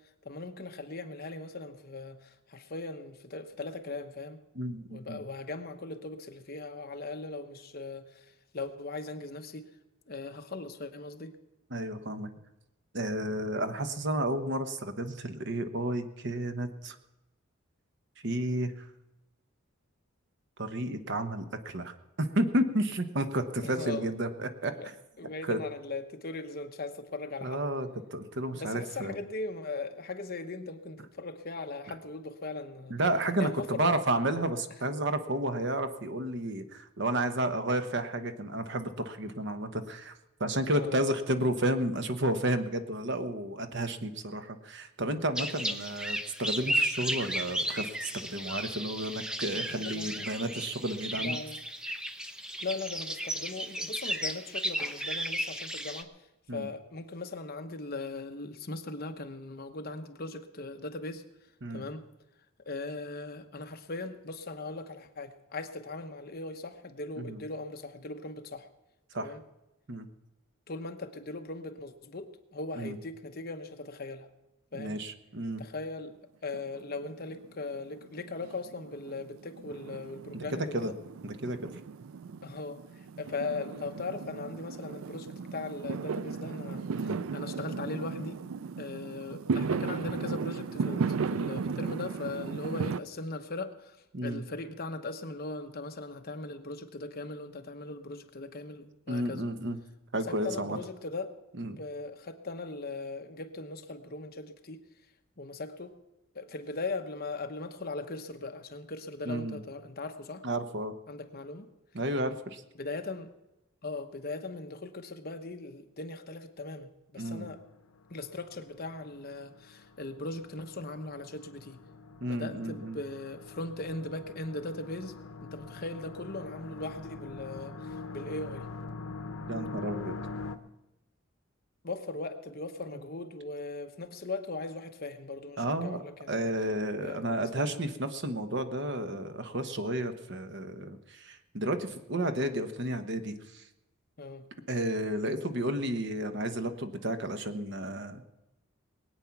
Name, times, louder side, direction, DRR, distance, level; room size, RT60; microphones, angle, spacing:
voice 1, 0.2-4.4 4.9-8.3 8.5-9.6 10.1-11.3 23.6-24.1 24.8-24.9 25.2-27.6 28.5-33.0 33.4-33.9 40.7-41.0 45.6-45.8 49.5-50.2 51.1-51.6 52.6-56.1 56.5-61.2 61.7-62.0 62.7-68.7 69.2-69.4 70.7-74.3 74.7-75.0 75.6-76.1 76.4-80.9 82.4-82.8 83.2-88.4 88.8-94.0 94.2-99.4 100.3-101.3 101.6-104.8 105.4-105.9 106.3-110.4 111.1-111.7 112.8-113.3 113.8-117.6 118.1-121.8 122.3-125.2 125.4-128.7 131.8-136.5 137.0-137.7 144.2-144.5, left 3 dB, 45° left, 6 dB, 1.0 m, -39 dB
voice 2, 4.5-5.2 11.7-12.3 12.9-17.0 18.2-18.9 20.6-24.9 25.4-25.6 27.4-29.2 32.9-40.1 40.4-51.4 56.5-56.7 61.6-61.8 67.2-67.4 69.1-69.3 69.9-70.1 72.7-73.0 74.7-75.6 80.3-80.9 81.2-81.7 86.9-87.2 94.1-94.4 99.1-99.8 100.1-100.8 101.6-101.8 109.3-109.6 110.4-110.9 111.9-112.6 117.2-117.5 122.2-123.0 129.5-130.2 135.6-136.0 136.3-143.6 144.7-148.2, right 1 dB, 60° right, 8 dB, 1.1 m, -32 dB
sound 1, 45.4-56.0, equal, 5° right, 0.7 m, -34 dB
Fireworks, 76.5-77.5 77.7-93.0, right 5 dB, 80° right, 0.4 m, -36 dB
sound 2, 117.4-130.6, left 3 dB, 80° left, 0.9 m, -44 dB
20.5 x 9.0 x 5.9 m, 0.95 s
head